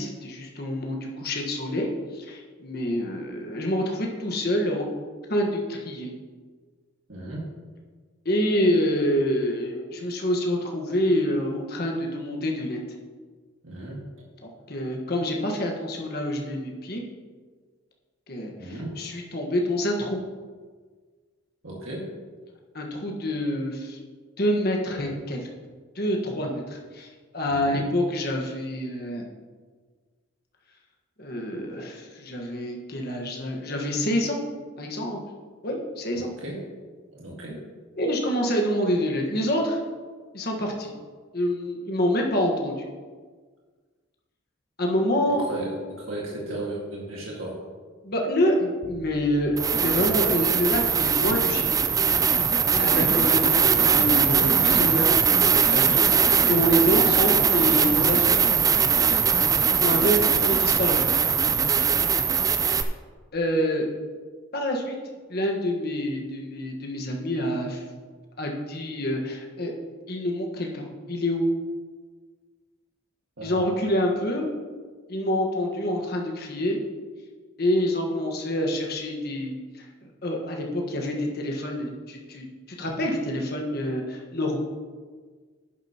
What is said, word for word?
c'était juste au moment du coucher de soleil, mais heu, je me retrouvais tout seul en train de crier et heu, je me suis aussi retrouvé, heu, en train de demander de l'aide. Donc heu, comme j'ai pas fait attention là où je mets mes pieds, que je suis tombé dans un trou. Un trou de f deux mètres et quelques, deux trois mètres. À l'époque, j'avais, heu heu, j'avais quel âge ça? J'avais seize ans, par exemple. Oui, seize ans OK, OK. et je commençais à demander de l'aide. Les autres, ils sont partis. Ils m ils m'ont même pas entendu. Un Ils moment, croyaient ils croyaient que c'était revenu chez toi? bah, ne mais heu, mais vraiment, le le lac, il est loin de chez nous. C'est un lac de de kilomètres et on les entend et ils ont ils ont même ils ont disparu. Heu, Par la suite, l'un de mes de mes de mes amis a f a dit, heu: «Heu, il nous manque quelqu'un, il est où?» Ils ont reculé un peu, ils m'ont entendu en train de crier et ils ont commencé à chercher des heu, à l'époque, il y avait des téléphones, tu tu tu te rappelles des téléphones, heu, Noro?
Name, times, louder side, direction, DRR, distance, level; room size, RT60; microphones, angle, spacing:
voice 1, 0.0-4.9 5.3-6.1 8.2-12.8 14.4-17.0 18.3-20.2 22.7-24.0 24.4-25.5 25.9-27.1 27.3-29.3 31.2-34.4 34.8-35.2 35.6-36.3 38.0-39.8 40.3-40.9 41.3-42.7 44.8-45.4 48.0-51.8 52.7-58.7 59.8-60.2 60.4-61.0 63.3-63.9 64.5-65.0 65.3-67.8 68.4-69.7 70.1-71.5 73.4-74.5 75.1-76.8 77.6-79.9 80.2-82.4 82.8-84.6, equal, 50° left, 0 dB, 1.5 m, -27 dB
voice 2, 7.1-7.5 13.6-14.0 18.6-19.0 21.6-22.1 27.5-27.8 36.1-36.6 37.1-37.6 45.5-45.7 46.0-47.6 52.7-53.1 73.4-73.6, right 1 dB, 80° right, -4 dB, 1.9 m, -35 dB
sound 1, 48.8-48.9 49.5-62.8, right 6 dB, 15° right, 0.3 m, -21 dB
11.5 x 9.8 x 3.0 m, 1.5 s
head